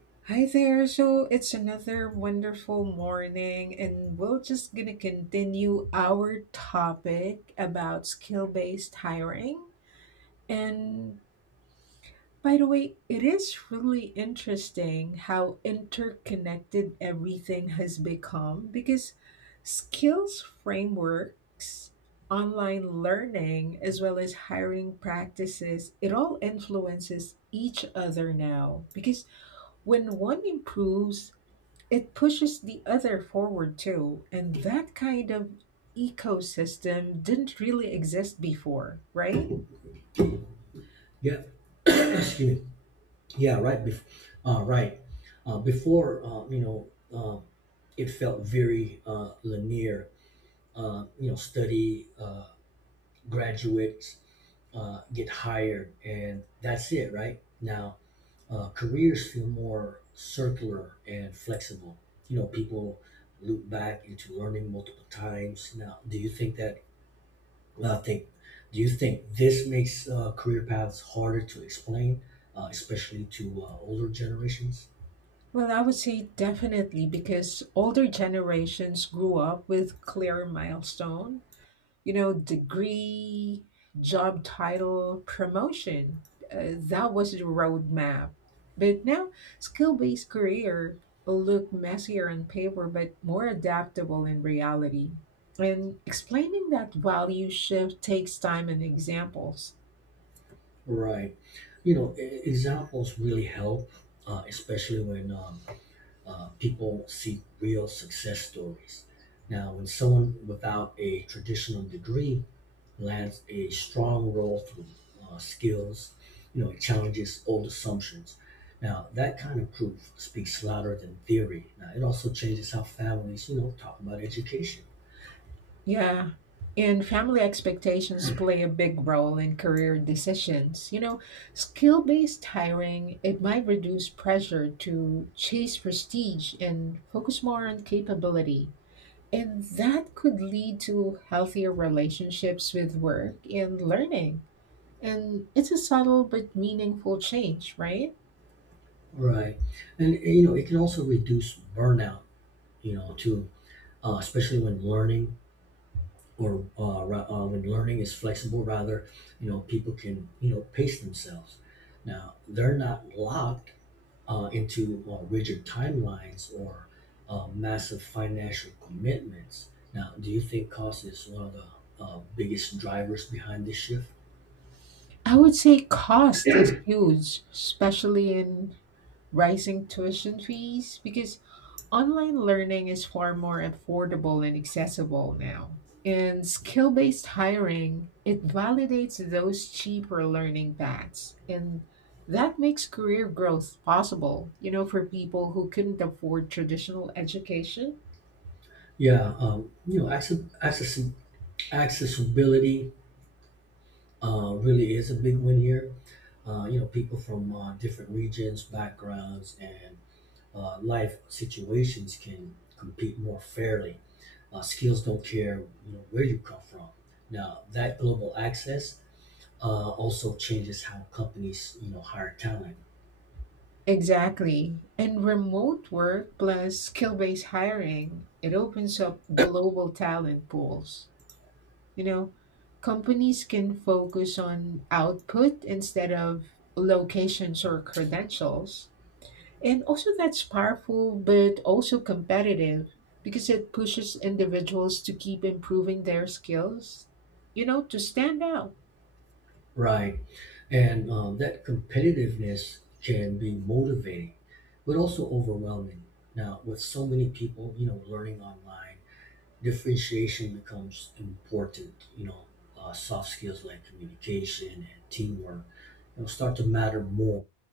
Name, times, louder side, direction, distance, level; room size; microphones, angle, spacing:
voice 1, 0.3-9.6 10.5-11.2 12.4-19.1 19.7-21.3 21.6-21.9 22.3-27.3 27.5-31.3 31.9-35.6 36.0-39.5 75.5-81.4 82.1-83.7 83.9-86.2 86.5-88.3 88.8-90.9 91.3-95.2 95.6-99.7 125.9-126.3 126.8-138.7 139.3-144.4 145.0-148.1 175.2-178.7 179.3-185.8 186.0-191.8 192.3-197.9 223.9-231.0 232.0-232.3 232.8-236.4 236.8-238.8 239.6-242.9 243.2-247.0 247.6-248.7, right 6 dB, 75° right, 0.8 m, -27 dB
voice 2, 39.3-40.4 41.2-41.4 41.9-42.6 43.3-44.9 45.5-46.8 47.1-47.4 48.0-50.0 50.7-52.4 53.3-54.1 54.7-57.3 57.6-57.9 58.5-61.9 62.3-62.9 63.4-64.8 65.1-66.8 67.8-72.2 72.5-74.8 100.9-103.8 104.3-105.8 106.3-109.0 109.5-112.4 113.0-114.9 115.2-116.1 116.5-118.2 118.8-124.8 125.2-125.4 128.2-128.4 149.1-152.2 152.8-155.3 156.4-161.4 162.0-163.6 164.3-166.8 167.3-169.6 169.9-171.7 172.0-174.0 176.3-176.8 199.0-201.1 201.6-202.9 204.2-205.9 206.4-210.0 210.5-216.9 217.3-218.9 219.6-222.8 237.9-238.0 249.8-252.8 253.0-254.3 254.9-256.1 256.3-258.9 259.6-261.9 262.2-262.4 262.8-265.9 266.2-267.4, right 1 dB, 10° right, 0.6 m, -29 dB
2.1 x 2.1 x 2.8 m
omnidirectional pair, 1.1 m